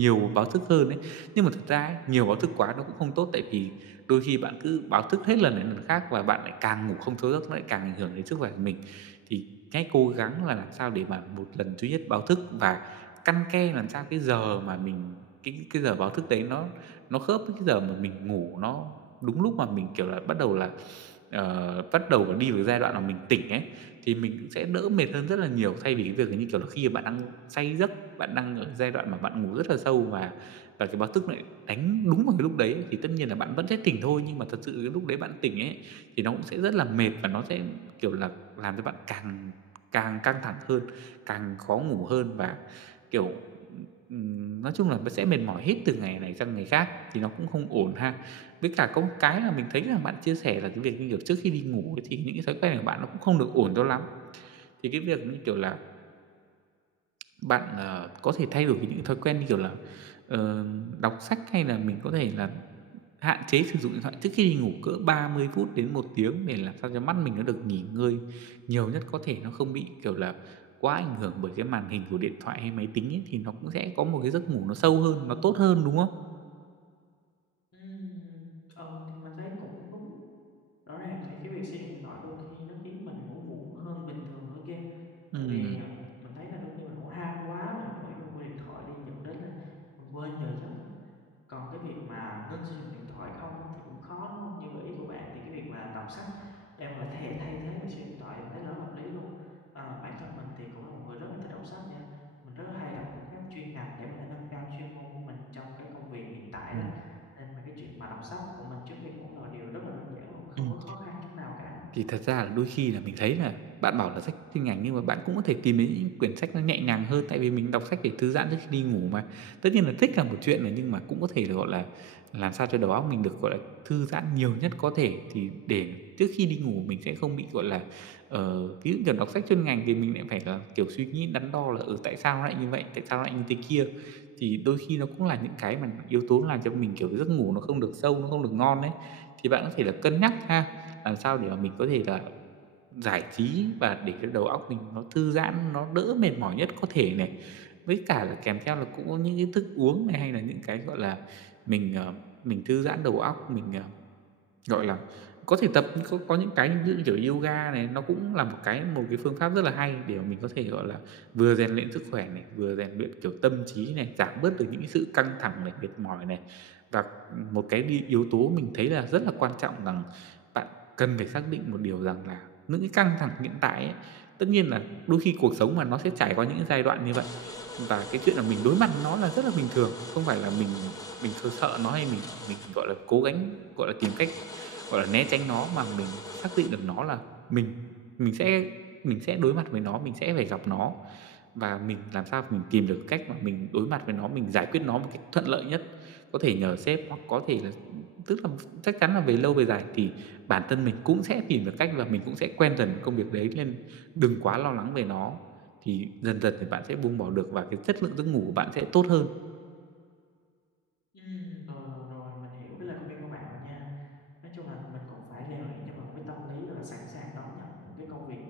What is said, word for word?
Nhiều báo thức hơn ấy. Nhưng mà thực ra ấy, nhiều báo thức quá nó cũng không tốt, tại vì đôi khi bạn cứ báo thức hết lần này lần khác và bạn lại càng ngủ không thâu giấc, nó lại càng ảnh hưởng đến sức khỏe của mình. Thì hãy cố gắng là làm sao để mà một lần duy nhất báo thức và căn ke làm sao cái giờ mà mình cái cái giờ báo thức đấy nó nó khớp với cái giờ mà mình ngủ nó đúng lúc mà mình, kiểu là, bắt đầu là, ờ, bắt đầu vào đi vào giai đoạn mà mình tỉnh ấy, thì mình cũng sẽ đỡ mệt hơn rất là nhiều. Thay vì cái việc là, như kiểu là, khi mà bạn đang say giấc, bạn đang ở giai đoạn mà bạn ngủ rất là sâu và và cái báo thức lại đánh đúng vào cái lúc đấy thì tất nhiên là bạn vẫn sẽ tỉnh thôi, nhưng mà thật sự cái lúc đấy bạn tỉnh ấy, thì nó cũng sẽ rất là mệt và nó sẽ, kiểu là, làm cho bạn càng càng căng thẳng hơn, càng khó ngủ hơn và, kiểu, ừm, nói chung là nó sẽ mệt mỏi hết từ ngày này sang ngày khác thì nó cũng không ổn ha. Với cả có một cái là mình thấy là bạn chia sẻ là cái việc, như kiểu, trước khi đi ngủ ấy thì những cái thói quen của bạn nó cũng không được ổn cho lắm. Thì cái việc, như kiểu là, bạn, ờ, có thể thay đổi những cái thói quen như kiểu là, ờ, đọc sách hay là mình có thể là hạn chế sử dụng điện thoại trước khi đi ngủ cỡ ba mươi phút đến một tiếng để làm sao cho mắt mình nó được nghỉ ngơi nhiều nhất có thể, nó không bị, kiểu là, quá ảnh hưởng bởi cái màn hình của điện thoại hay máy tính ấy, thì nó cũng sẽ có một cái giấc ngủ nó sâu hơn, nó tốt hơn, đúng không? Ừm, ờ, thì mình thấy cũng đúng. Rõ ràng thì cái việc xem điện thoại đôi khi nó khiến mình ngủ muộn hơn bình thường nữa kia. Tại vì, Ừm, ờm, mình thấy là đôi khi mình cũng ham quá mà nó bị vô coi điện thoại đi dẫn đến là mình quên giờ giấc á. Còn cái việc mà ngưng sử dụng điện thoại không á thì cũng khó, đúng hông? Như gợi ý của bạn thì cái việc mà đọc sách để mà có thể thay thế việc sử dụng điện thoại thì mình thấy là rất hợp lý luôn. Ờ, bản thân mình thì cũng là một người rất là thích đọc sách nha, mình rất là hay đọc những cái sách chuyên ngành để có thể nâng cao chuyên môn của mình trong cái công việc hiện tại đó. ừm, Nên mà cái chuyện mà đọc sách của mình trước khi ngủ là điều rất là đơn giản luôn, không ừm. có khó khăn chút nào cả. Thì thật ra là đôi khi là mình thấy là bạn bảo là sách chuyên ngành nhưng mà bạn cũng có thể tìm đến những quyển sách nó nhẹ nhàng hơn, tại vì mình đọc sách để thư giãn trước khi đi ngủ mà. Tất nhiên là thích là một chuyện này nhưng mà cũng có thể là, gọi là, làm sao cho đầu óc mình được, gọi là, thư giãn nhiều nhất có thể, thì để trước khi đi ngủ mình sẽ không bị, gọi là, ờ, ví dụ kiểu đọc sách chuyên ngành thì mình lại phải là, kiểu, suy nghĩ đắn đo là, ừ, tại sao nó lại như vậy, tại sao nó lại như thế kia. Thì đôi khi nó cũng là những cái mà yếu tố làm cho mình, kiểu, giấc ngủ nó không được sâu, nó không được ngon ấy. Thì bạn có thể là cân nhắc ha, làm sao để mà mình có thể là giải trí và để cho đầu óc mình nó thư giãn, nó đỡ mệt mỏi nhất có thể này. Với cả là kèm theo là cũng có những cái thức uống này, hay là những cái, gọi là, mình, ờ, mình thư giãn đầu óc, mình, ờ, gọi là, có thể tập có có những cái ví dụ như kiểu yoga này, nó cũng là một cái một cái phương pháp rất là hay để mà mình có thể, gọi là, vừa rèn luyện sức khỏe này, vừa rèn luyện, kiểu, tâm trí này, giảm bớt được những cái sự căng thẳng này, mệt mỏi này. Và, một cái đi yếu tố mình thấy là rất là quan trọng rằng bạn cần phải xác định một điều rằng là những cái căng thẳng hiện tại ấy, tất nhiên là đôi khi cuộc sống mà nó sẽ trải qua những cái giai đoạn như vậy. Và cái chuyện là mình đối mặt nó là rất là bình thường, không phải là mình mình sợ sợ nó hay mình mình, gọi là, cố gắng, gọi là, tìm cách, gọi là, né tránh nó, mà mình xác định được nó là mình mình sẽ mình sẽ đối mặt với nó, mình sẽ phải gặp nó. Và mình làm sao mình tìm được cách mà mình đối mặt với nó, mình giải quyết nó một cách thuận lợi nhất, có thể nhờ sếp hoặc có thể là tức là chắc chắn là về lâu về dài thì bản thân mình cũng sẽ tìm được cách và mình cũng sẽ quen dần công việc đấy, nên đừng quá lo lắng về nó. Thì dần dần thì bạn sẽ buông bỏ được và cái chất lượng giấc ngủ của bạn sẽ tốt hơn. Ừm, rồi, rồi, rồi, mình hiểu cái lời khuyên của bạn rồi nha. Nói chung là mình cũng phải rèn luyện cho mình một cái tâm lý, gọi là, sẵn sàng đón nhận những cái công việc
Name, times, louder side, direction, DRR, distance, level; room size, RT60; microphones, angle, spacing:
voice 1, 0.0-9.4 9.7-18.9 19.2-27.9 28.2-38.3 38.6-39.5 39.9-43.4 43.7-54.1 54.3-55.8 57.4-62.6 63.2-70.3 70.8-76.1 85.3-85.8 106.7-106.9 110.6-110.7 112.0-123.6 123.9-140.7 141.0-142.3 142.9-153.9 154.6-170.7 171.0-187.2 187.5-187.7 188.2-188.7 189.0-197.0 197.3-205.4 205.9-209.3, right 11 dB, 55° right, 15 dB, 0.5 m, -28 dB
voice 2, 77.7-78.5 78.8-80.2 80.9-85.0 85.3-90.7 91.5-111.8 211.1-214.1 214.4-218.4, left 2 dB, 55° left, -3 dB, 3.0 m, -41 dB
sound 1, 177.1-183.2 183.5-183.6 184.0-186.7, left 2 dB, 10° left, 0.8 m, -41 dB
11.5 x 7.4 x 6.0 m, 2.2 s
cardioid pair, 90°, 30 cm